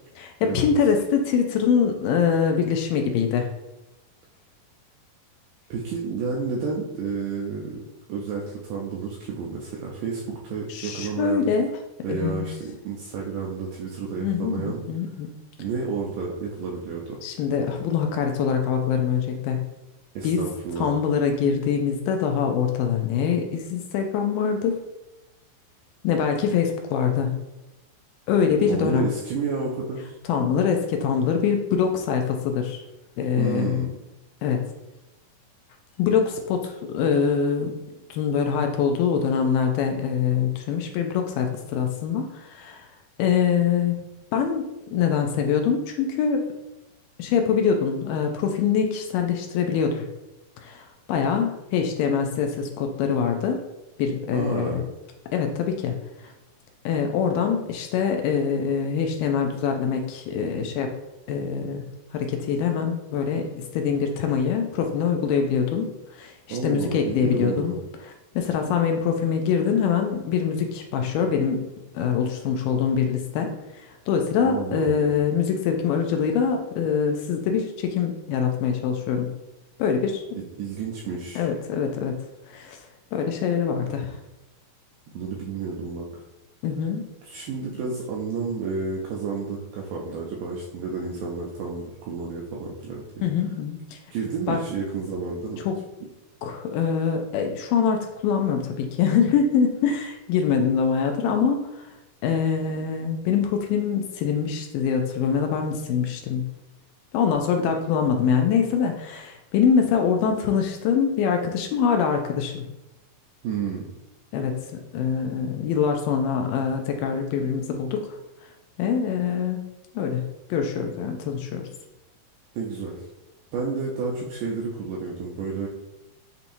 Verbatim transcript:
Ya Pinterest de Twitter'ın e, birleşimi gibiydi. Peki yani neden e, özellikle Tumblr ki bu mesela? Facebook'ta yapılamayan Şöyle, veya işte Instagram'da, Twitter'da hı hı, yapılamayan hı hı. ne orada yapılabiliyordu? Şimdi bunu hakaret olarak algılarım öncelikle. Biz Estağfurullah. Tumblr'a girdiğimizde daha ortada ne Instagram vardı ne belki Facebook vardı. Öyle bir Tumblr dönem. eski mi ya o kadar? Tumblr eski Tumblr bir blog sayfasıdır. Ee, Hmm. evet. Blogspot'un böyle hype olduğu o dönemlerde e, türemiş bir blog sayfasıdır aslında. E, Ben neden seviyordum? Çünkü şey yapabiliyordun, e, profilini kişiselleştirebiliyordun. Bayağı H T M L, C S S kodları vardı. Bir, Aa, e, evet tabii ki. E, oradan işte e, H T M L düzenlemek e, şey e, hareketiyle hemen böyle istediğin bir temayı profiline uygulayabiliyordun. İşte Allah müzik Allah, ekleyebiliyordun. bilmiyordum. Mesela sen benim profilime girdin hemen bir müzik başlıyor benim e, oluşturmuş olduğum bir liste. Dolayısıyla Allah e, müzik zevkim aracılığıyla e, sizde bir çekim yaratmaya çalışıyorum. Böyle bir İ- ilginçmiş. evet evet evet böyle şeyleri vardı. Bunları bilmiyordum bak. Hı hı. Şimdi biraz anlam e, kazandı kafamda. Acaba işte neden insanlar tam kullanıyor falan filan Hı diye. hı. hı. Girdin mi hiç Ben yakın zamanda mı çok hiç? e, e, şu an artık kullanmıyorum tabii ki. Girmedim de bayağıdır ama e, benim profilim silinmişti diye hatırlıyorum ya da ben mi silmiştim. Ondan sonra bir daha kullanmadım yani. Neyse de benim mesela oradan tanıştığım bir arkadaşım hala arkadaşım. Hmm. Evet, e, yıllar sonra e, tekrar birbirimizi bulduk ve e, öyle görüşüyoruz yani tanışıyoruz. Ne güzel. Ben de daha çok şeyleri kullanıyordum. Böyle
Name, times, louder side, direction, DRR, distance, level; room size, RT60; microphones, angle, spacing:
voice 1, 0.2-3.5 10.7-11.7 12.1-12.5 14.2-15.3 17.2-19.6 20.2-20.5 20.8-24.8 26.0-27.4 28.3-29.1 30.3-32.8 33.2-33.8 34.4-34.6 36.0-37.7 38.1-42.9 43.2-46.5 47.2-50.0 50.6-53.6 54.0-54.9 55.3-56.0 56.2-56.3 56.9-60.9 61.3-61.8 62.1-65.9 66.1-67.7 68.0-71.6 71.9-79.3 79.8-80.2 81.4-82.2 82.5-82.8 83.1-84.2 86.6-87.1 93.2-94.0 94.5-94.6 95.7-95.8 96.4-101.9 102.2-106.5 107.1-112.6 114.3-118.2 118.8-120.2 120.5-121.6, left 7 dB, 85° left, 4 dB, 2.0 m, -24 dB
voice 2, 5.7-7.8 8.1-11.5 12.0-14.8 15.6-17.2 20.2-20.9 28.7-30.1 33.4-33.9 54.3-54.8 66.5-67.8 74.4-75.1 80.3-81.5 85.1-86.1 87.2-93.0 94.1-95.6 113.4-113.9 122.5-123.0 123.5-125.7, right 5 dB, 80° right, -3 dB, 1.9 m, -30 dB
6.8 x 2.8 x 2.6 m, 0.93 s
omnidirectional pair, 4.4 m